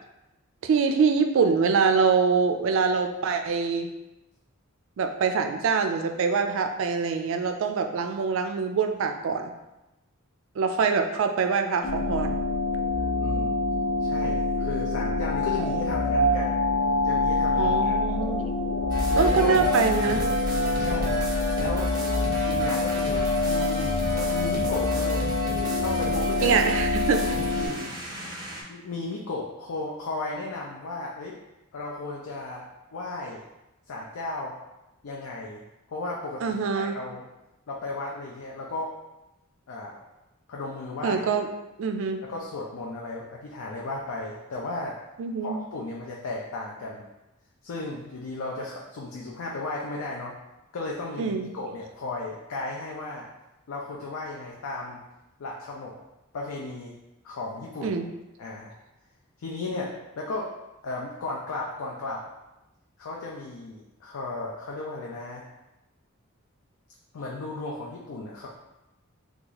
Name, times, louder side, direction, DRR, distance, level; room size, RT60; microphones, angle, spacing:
voice 1, 0.6-3.9 5.0-9.5 10.6-12.4 17.6-18.4 19.1-20.2 26.4-27.4 36.4-37.0 41.0-41.5 41.8-42.2 45.2-45.6 51.2-51.5 57.8-58.1, right 5 dB, 60° right, 6 dB, 0.3 m, -24 dB
sound 1, 11.8-27.7, left 2 dB, 25° left, 0.5 m, -25 dB
voice 2, 13.2-13.6 14.0-16.6 17.0-18.0 19.1-19.6 20.0-20.3 20.8-21.2 21.6-21.9 22.4-25.3 25.8-26.6 27.3-27.9 28.7-31.4 31.7-33.4 33.9-34.6 35.0-35.6 35.9-37.2 37.7-39.0 39.7-40.0 40.5-41.2 42.2-45.0 45.4-47.0 47.6-50.3 50.7-53.3 53.7-55.0 55.4-55.9 56.3-56.9 57.2-58.0 58.4-58.7 59.4-60.5 60.8-62.2 63.0-65.5 67.1-68.5, left 2 dB, 75° left, -3 dB, 0.4 m, -35 dB
sound 2, 18.9-28.6, right 1 dB, 20° right, 0.6 m, -34 dB
2.9 x 2.4 x 3.8 m, 0.97 s
head